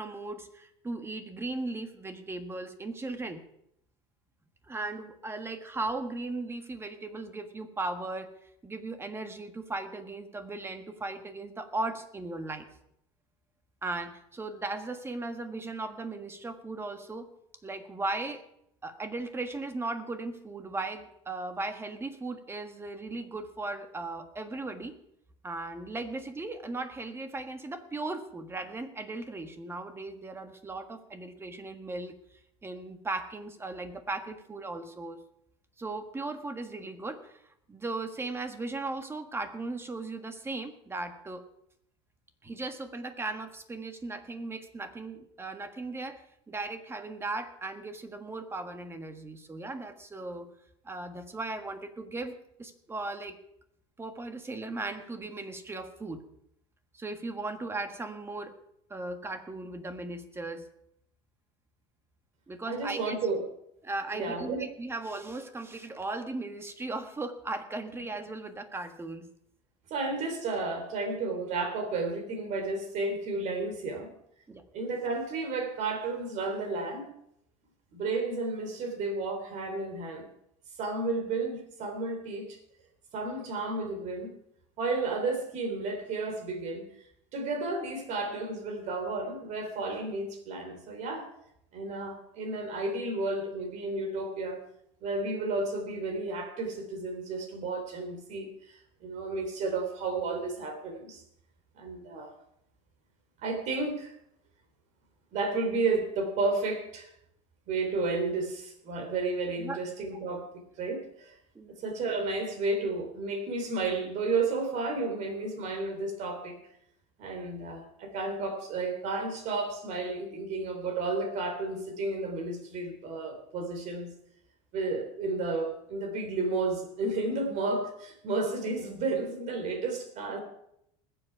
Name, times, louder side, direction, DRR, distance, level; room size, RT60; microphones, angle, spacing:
voice 1, 0.0-3.4 4.7-8.3 8.6-12.7 13.8-17.3 17.6-18.4 18.8-25.0 25.4-32.2 32.6-35.2 35.8-37.4 37.7-41.4 42.4-50.5 50.8-52.3 52.6-53.4 54.0-56.2 56.9-58.5 58.9-60.7 62.5-63.2 63.8-69.3 74.5-74.6 109.6-109.8 111.5-111.8, right 2 dB, 15° right, 8 dB, 1.5 m, -37 dB
voice 2, 62.7-63.4 64.1-64.7 69.9-74.1 74.7-77.1 77.9-80.3 80.8-82.6 83.1-84.4 84.8-86.9 87.3-91.3 91.7-94.6 95.0-101.2 101.8-102.3 103.4-104.2 105.3-107.1 107.7-111.3 111.8-116.6 117.2-124.1 124.7-130.4, right 3 dB, 50° right, 5 dB, 3.7 m, -32 dB
20.5 x 7.7 x 4.7 m, 0.75 s
supercardioid pair, 105°, 15 cm